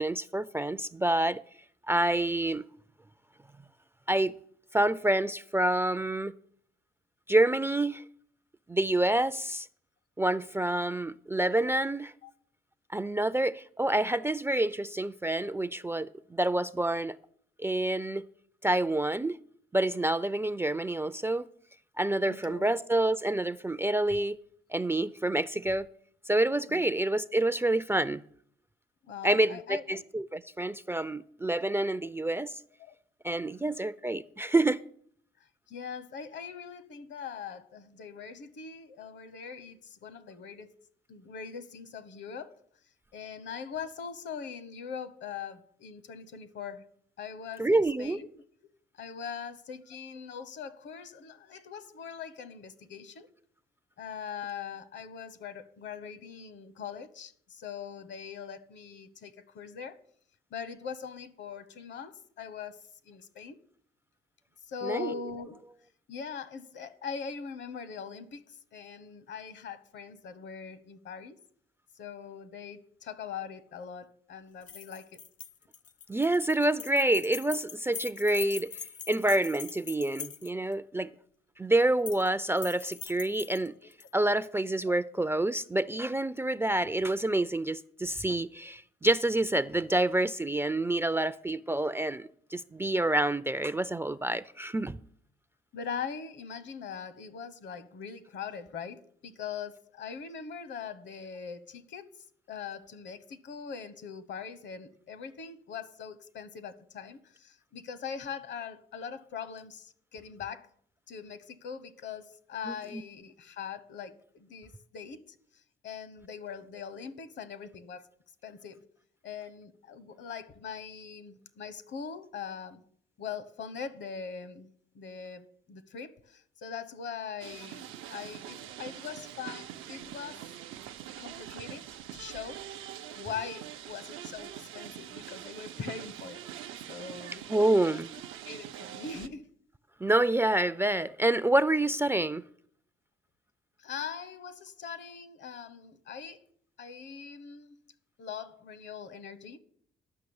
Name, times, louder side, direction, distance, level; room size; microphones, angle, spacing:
voice 1, 0.0-1.4 1.9-2.6 4.1-4.3 4.7-6.3 7.3-8.0 8.7-9.7 10.2-12.1 12.9-17.2 17.6-18.3 18.6-19.4 19.7-21.5 22.0-24.4 24.7-25.9 26.3-28.2 29.2-32.6 33.2-34.8 47.6-48.2 64.8-65.1 76.1-78.7 79.1-81.1 81.6-83.7 84.1-95.0 112.7-113.0 137.5-138.1 140.0-142.4, right 1 dB, 10° right, 0.3 m, -27 dB
voice 2, 22.2-22.7 26.7-26.9 29.1-30.0 32.8-32.9 33.5-33.8 35.7-40.7 41.1-42.5 43.1-46.8 47.2-48.4 49.0-53.3 54.0-60.0 60.5-62.8 63.1-63.6 64.7-65.7 66.1-71.4 71.9-75.2 84.8-84.9 95.7-102.1 102.5-110.7 111.1-115.2 115.8-118.1 118.4-118.8 119.2-122.8 123.2-130.4 131.2-131.9 132.1-132.6 133.1-136.4 136.9-137.4 137.9-138.0 138.4-139.5 143.8-146.4 146.8-147.8 148.2-149.6, left 6 dB, 65° left, 1.0 m, -41 dB
sound 1, 74.6-80.7 81.8-82.3 82.6-84.1, left 7 dB, 40° left, 0.5 m, -43 dB
sound 2, 127.4-139.3, right 11 dB, 90° right, 0.6 m, -44 dB
11.0 x 6.0 x 7.0 m
cardioid pair, 90°, 20 cm